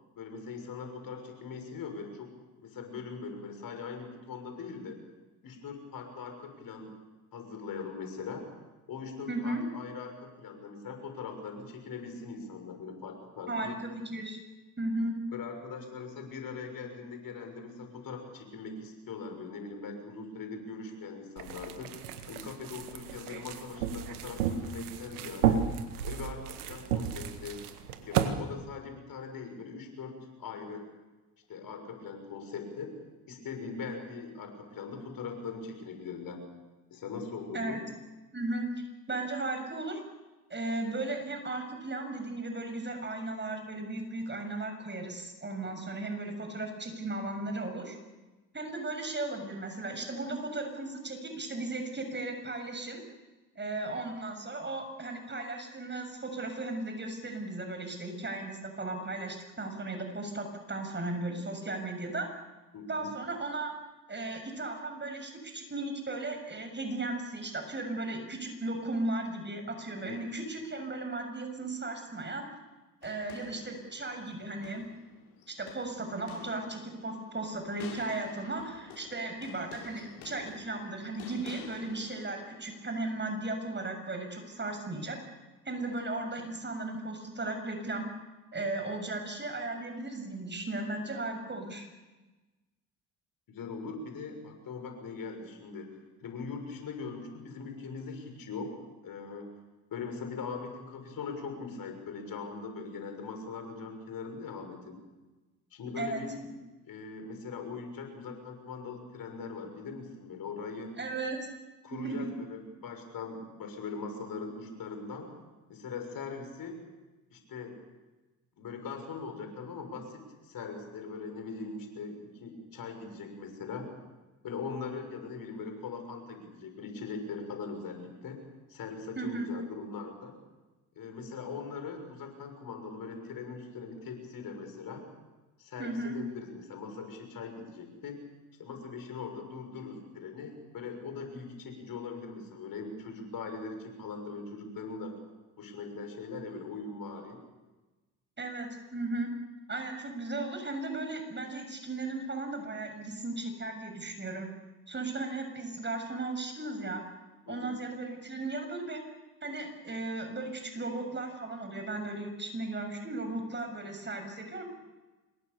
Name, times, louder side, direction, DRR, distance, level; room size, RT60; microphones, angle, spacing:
voice 1, 0.1-2.3 2.6-5.0 5.4-6.9 7.3-8.4 8.9-13.7 15.3-21.9 22.3-25.6 26.0-27.6 28.0-30.1 30.4-30.9 31.5-32.9 33.3-36.4 36.9-37.8 62.7-63.1 70.0-70.4 93.5-95.9 96.2-98.8 99.0-99.5 99.9-105.0 105.7-106.4 106.8-110.9 111.8-115.3 115.7-116.8 117.3-117.7 118.6-123.9 124.4-128.4 128.7-130.4 130.9-135.0 135.6-138.2 138.6-145.1 145.6-147.4 157.5-157.7, left 5 dB, 50° left, 5 dB, 6.6 m, -41 dB
voice 2, 9.3-9.6 13.5-14.4 14.8-15.1 37.5-37.8 38.3-38.7 39.1-40.0 40.5-48.0 48.5-53.0 53.6-62.3 62.9-63.7 64.1-72.5 73.0-74.8 75.5-85.2 85.7-88.1 88.5-91.8 106.0-106.2 111.0-111.4 111.9-112.3 129.2-129.5 135.8-136.2 148.4-149.3 149.7-154.5 154.9-157.0 157.5-159.0 159.4-164.6, right 2 dB, 25° right, 6 dB, 7.1 m, -36 dB
sound 1, 21.4-28.3, right 9 dB, 85° right, 1.9 m, -33 dB
sound 2, 73.0-83.3, left 7 dB, 70° left, 6.2 m, -51 dB
26.5 x 22.0 x 7.0 m, 1.1 s
hypercardioid pair, 60°, 43 cm